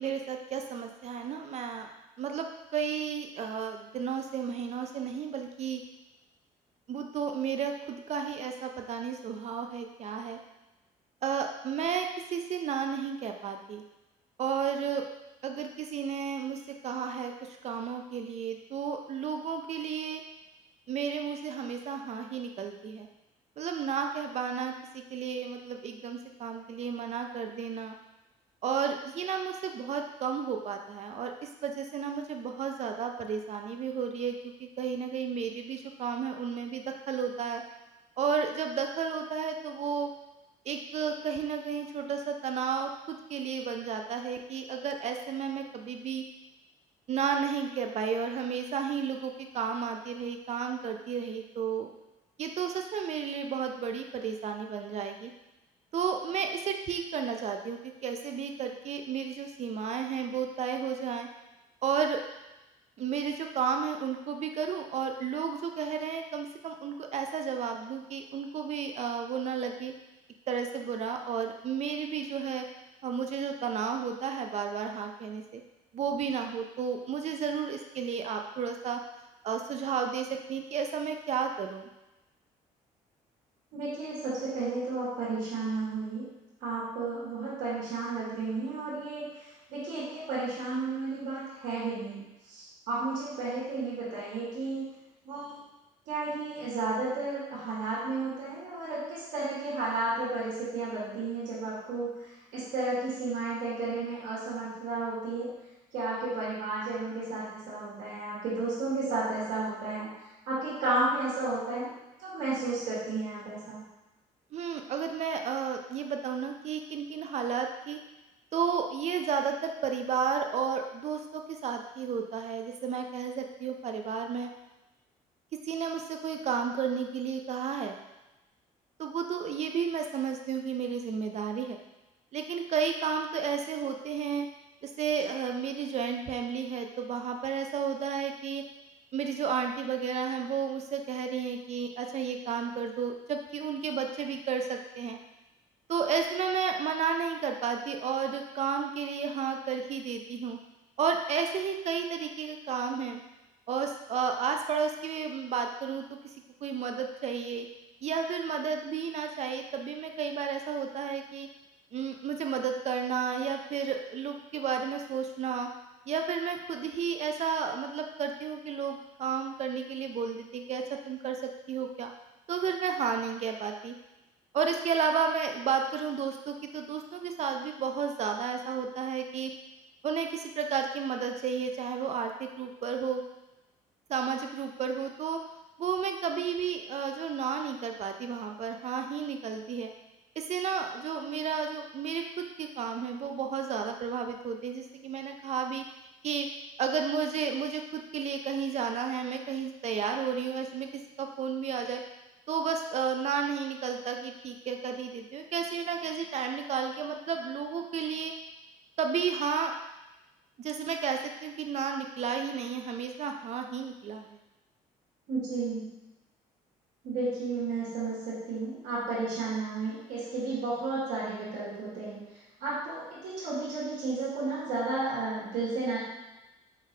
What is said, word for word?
मेरे साथ क्या समस्या है ना, मैं मतलब कई अ, दिनों से, महीनों से नहीं, बल्कि वो तो मेरा खुद का ही ऐसा पता नहीं स्वभाव है, क्या है। अ, मैं किसी से ना नहीं कह पाती, और अगर किसी ने मुझसे कहा है कुछ कामों के लिए, तो लोगों के लिए मेरे मुँह से हमेशा हाँ ही निकलती है। मतलब ना कह पाना किसी के लिए, मतलब एकदम से काम के लिए मना कर देना, और ये ना मुझसे बहुत कम हो पाता है, और इस वजह से ना मुझे बहुत ज़्यादा परेशानी भी हो रही है, क्योंकि कहीं न कहीं मेरे भी जो काम है उनमें भी दखल होता है। और जब दखल होता है तो वो एक कहीं न कहीं छोटा-सा तनाव खुद के लिए बन जाता है, कि अगर ऐसे में मैं कभी भी ना नहीं कह पाई और हमेशा ही लोगों के काम आती रही, काम करती रही, तो ये तो सच में मेरे लिए बहुत बड़ी परेशानी बन जाएगी। तो मैं इसे ठीक करना चाहती हूँ कि कैसे भी करके मेरी जो सीमाएँ हैं वो तय हो जाएँ, और मेरे जो काम है उनको भी करूँ, और लोग जो कह रहे हैं कम से कम उनको ऐसा जवाब दूँ कि उनको भी अ, वो ना लगे एक तरह से बुरा, और मेरी भी जो है अ, मुझे जो तनाव होता है बार-बार हाँ कहने से, वो भी ना हो। तो मुझे ज़रूर इसके लिए आप थोड़ा-सा अ, सुझाव दे सकती हैं कि ऐसा मैं क्या करूँ? देखिए, सबसे पहले तो आप परेशान ना होइए। आप बहुत परेशान लग रही हैं और ये देखिए इतनी परेशान होने वाली बात है भी नहीं। आप मुझे पहले तो ये बताइए कि वो क्या ये ज़्यादातर हालात में होता है और किस तरह के हालात या परिस्थितियाँ बनती हैं जब आपको इस तरह की सीमाएँ तय करने में असमर्थता होती है? क्या आपके परिवारजनों के साथ ऐसा होता है? आपके दोस्तों के साथ ऐसा होता है? आपके काम में ऐसा होता है? कब महसूस करती हैं आप ऐसा? हुँ, अगर मैं अ, ये बताऊँ ना कि किन-किन हालात की, तो ये ज़्यादातर परिवार और दोस्तों के साथ ही होता है। जैसे मैं कह सकती हूँ, परिवार में किसी ने मुझसे कोई काम करने के लिए कहा है, तो वो तो ये भी मैं समझती हूँ कि मेरी ज़िम्मेदारी है। लेकिन कई काम तो ऐसे होते हैं, जैसे अ, मेरी जॉइंट फैमिली है, तो वहाँ पर ऐसा होता है कि मेरी जो आंटी वग़ैरह हैं वो मुझसे कह रही हैं कि अच्छा ये काम कर दो, जबकि उनके बच्चे भी कर सकते हैं। तो ऐसे में मैं मना नहीं कर पाती, और काम के लिए हाँ कर ही देती हूँ। और ऐसे ही कई तरीके के काम हैं, और स अ, आस-पड़ोस की भी बात करूँ तो किसी को कोई मदद चाहिए, या फिर मदद भी ना चाहिए, तब भी मैं कई बार ऐसा होता है कि उम, मुझे मदद करना, या फिर लोग के बारे में सोचना, या फिर मैं खुद ही ऐसा मतलब करती हूँ कि लोग काम करने के लिए बोल देते हैं कि अच्छा तुम कर सकती हो क्या? तो फिर मैं हाँ नहीं कह पाती। और इसके अलावा मैं बात करूँ दोस्तों की, तो दोस्तों के साथ भी बहुत ज़्यादा ऐसा होता है कि उन्हें किसी प्रकार की मदद चाहिए, चाहे वो आर्थिक रूप पर हो, सामाजिक रूप पर हो, तो वो मैं कभी भी अ, जो ना नहीं कर पाती, वहाँ पर हाँ ही निकलती है। इससे ना जो मेरा जो मेरे खुद के काम हैं वो बहुत ज़्यादा प्रभावित होते हैं। जैसे कि मैंने कहा भी कि अगर मुझे मुझे खुद के लिए कहीं जाना है, मैं कहीं तैयार हो रही हूँ, ऐसे में किसी का फ़ोन भी आ जाए, तो बस अ, ना नहीं निकलता कि ठीक है कर ही देती हूँ। कैसे ना कैसे टाइम निकाल के, मतलब लोगों के लिए कभी हाँ, जैसे मैं कह सकती हूँ कि ना निकला ही नहीं है, हमेशा हाँ ही निकला है। जी। देखिए, मैं समझ सकती हूँ, आप परेशान ना होएँ, इसके भी बहुत सारे विकल्प होते हैं। आप इतनी छोटी-छोटी चीज़ों को ना ज़्यादा अ, दिल से ना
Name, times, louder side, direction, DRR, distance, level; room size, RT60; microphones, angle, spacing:
voice 1, 0.0-1.9 2.2-2.5 2.7-5.8 6.9-10.4 11.2-13.8 14.4-15.0 15.4-20.2 20.9-23.1 23.6-28.0 28.6-37.6 38.2-40.1 40.7-46.2 47.1-51.9 52.4-55.3 55.9-61.3 61.8-62.2 63.0-69.9 70.5-72.6 73.0-75.6 75.9-79.0 79.4-81.8 114.5-118.0 118.5-124.5 125.6-128.0 129.0-131.8 132.3-134.5 134.8-138.6 139.1-145.2 145.9-150.6 151.0-153.2 153.7-156.2 156.6-157.7 158.0-161.5 161.9-165.7 166.1-172.1 172.5-174.0 174.5-179.5 180.0-183.2 184.1-185.4 185.8-189.9 190.4-195.8 196.2-196.5 196.8-202.0 202.5-208.3 209.0-209.7 210.6-214.4, right 7 dB, 50° right, 5 dB, 0.4 m, -32 dB
voice 2, 83.7-86.3 86.6-89.2 89.7-92.2 92.5-94.8 95.2-95.6 96.1-102.2 102.5-105.5 105.9-110.1 110.5-111.9 112.2-113.8 215.3-215.8 217.0-222.2 222.6-226.0, right 3 dB, 85° right, -10 dB, 1.6 m, -33 dB
4.8 x 3.7 x 2.7 m, 0.99 s
cardioid pair, 90°, 14 cm